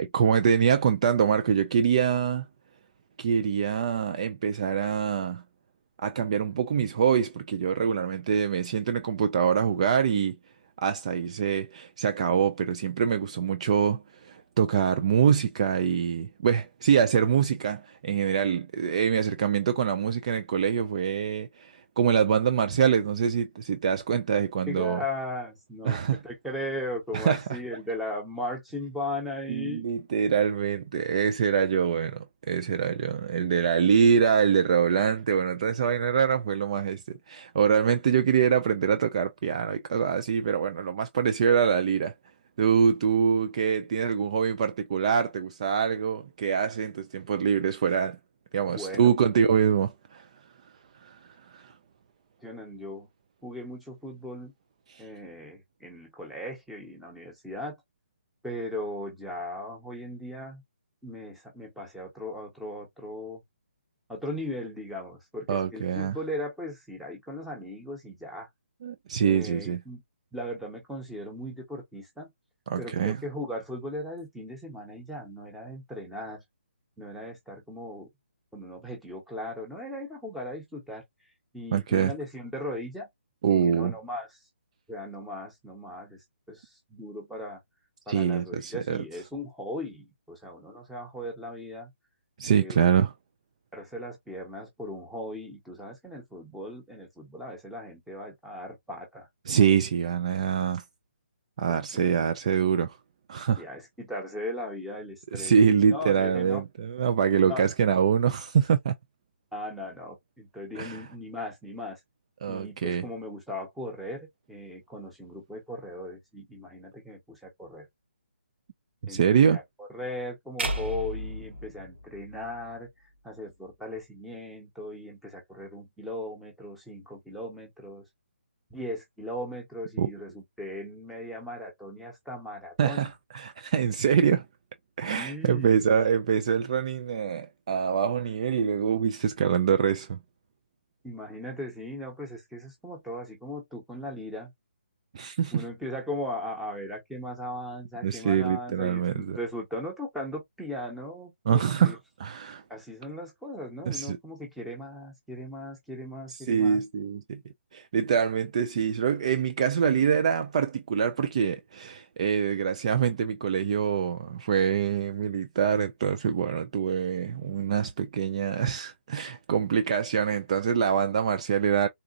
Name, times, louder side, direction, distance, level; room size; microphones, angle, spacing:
voice 1, 0.0-2.5 3.2-5.4 6.0-10.4 10.8-25.0 25.8-26.2 27.1-27.4 29.5-42.1 42.6-48.2 48.5-50.3 51.0-51.2 51.5-51.7 65.5-66.1 68.8-69.8 72.7-73.2 81.7-82.1 83.4-83.9 88.1-89.0 92.4-93.1 99.5-100.8 101.6-103.0 103.3-103.6 105.3-108.9 110.8-111.0 112.4-113.1 119.0-119.6 130.0-130.1 132.8-134.4 135.0-140.2 145.1-145.6 148.0-149.4 151.5-152.6 153.9-154.2 156.5-157.4 157.7-171.9, right 7 dB, 35° right, 0.3 m, -25 dB
voice 2, 24.7-29.9 48.7-49.1 52.4-53.1 53.4-54.5 55.0-57.8 58.4-60.6 61.0-63.4 64.1-68.5 69.2-70.0 70.3-72.3 72.8-76.4 77.0-78.1 78.5-81.0 81.5-83.1 83.5-84.3 84.9-87.6 88.1-91.9 92.5-92.9 93.7-99.3 101.7-102.1 103.6-106.6 107.4-107.6 109.5-112.0 112.5-117.9 119.1-122.9 123.2-128.1 128.7-133.1 135.0-135.8 141.0-144.5 145.5-152.0 152.7-156.8, left 1 dB, ahead, 0.9 m, -38 dB
sound 1, 120.6-122.9, right 1 dB, 80° right, 1.8 m, -34 dB
3.8 x 2.4 x 2.4 m
hypercardioid pair, 165°, 6 cm